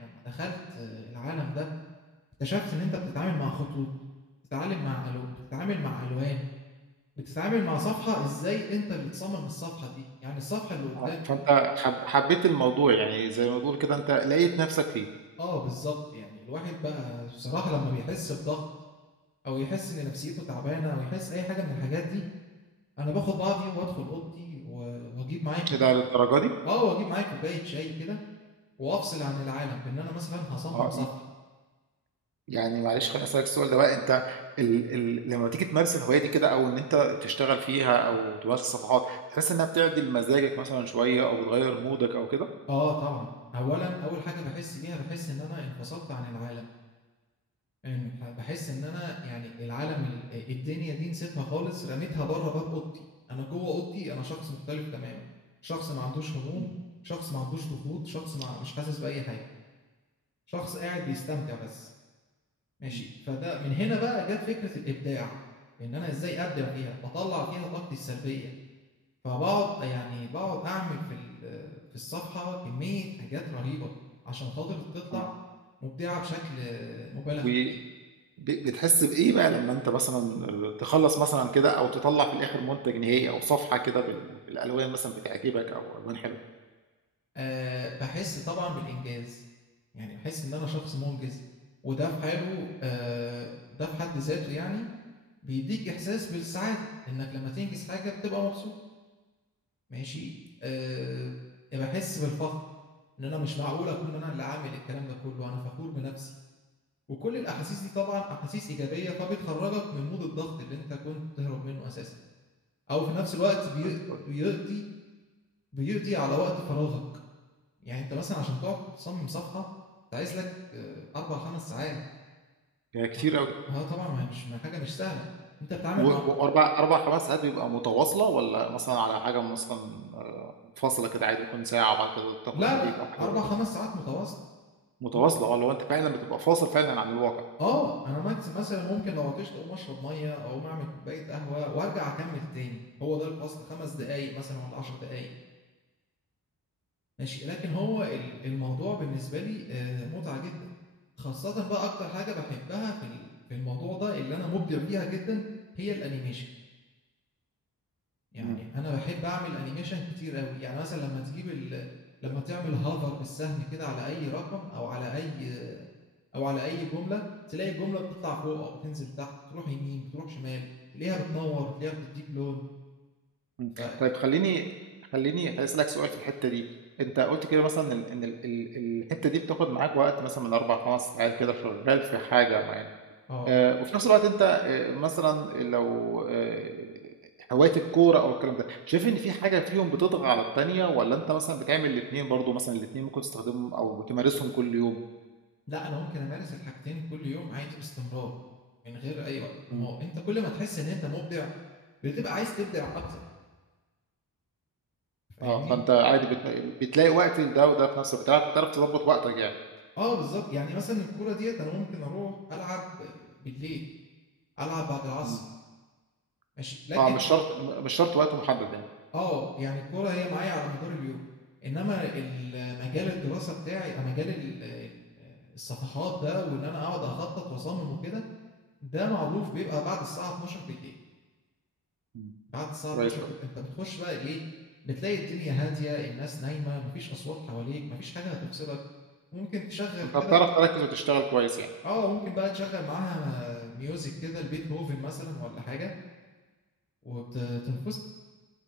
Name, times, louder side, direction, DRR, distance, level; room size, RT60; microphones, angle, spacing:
voice 1, 0.0-1.7 2.4-3.9 4.5-6.4 7.2-11.2 15.4-18.6 19.4-22.2 23.0-25.6 26.6-28.2 28.8-31.1 42.7-46.7 47.8-53.0 53.3-55.2 55.6-56.7 57.0-59.4 60.5-61.9 62.8-65.3 65.8-68.5 69.2-73.9 74.2-75.3 75.8-77.8 87.3-89.4 89.9-91.4 91.8-94.8 95.4-98.7 99.9-100.3 100.6-101.3 101.7-102.5 103.2-106.3 107.2-112.1 112.9-114.8 115.7-117.0 117.8-119.6 120.1-120.4 120.7-122.0 123.2-123.3 123.7-125.2 125.7-126.2 132.5-134.3 135.1-135.3 137.6-145.3 147.2-150.6 151.2-155.4 155.8-156.4 158.3-161.8 162.2-165.8 166.3-167.2 167.5-170.7 170.9-172.6 173.8-174.0 183.3-183.5 195.7-198.3 198.8-201.5 202.0-203.2 205.4-205.8 206.1-206.2 210.0-213.8 214.6-215.4 216.6-217.2 219.1-221.2 221.6-228.2 228.8-230.9 232.5-234.4 234.8-238.8 239.3-240.4 241.8-245.9 247.0-248.0, left 2 dB, 25° left, -1 dB, 1.1 m, -33 dB
voice 2, 11.0-15.1 25.7-26.5 30.7-31.1 32.5-42.5 56.5-56.7 62.9-63.1 75.1-75.2 77.4-77.7 78.4-86.4 100.1-100.2 122.9-123.5 126.0-130.5 130.8-132.5 132.8-132.9 135.0-137.3 158.4-158.6 173.6-174.7 175.1-176.6 177.0-182.9 183.4-187.1 187.5-195.0 199.7-199.9 205.4-209.5 215.2-215.4 217.0-218.8 232.1-232.3 232.9-233.1 240.1-241.7, right 7 dB, 70° right, 7 dB, 0.6 m, -26 dB
13.0 x 11.0 x 2.3 m, 1.3 s
wide cardioid pair, 80°, 38 cm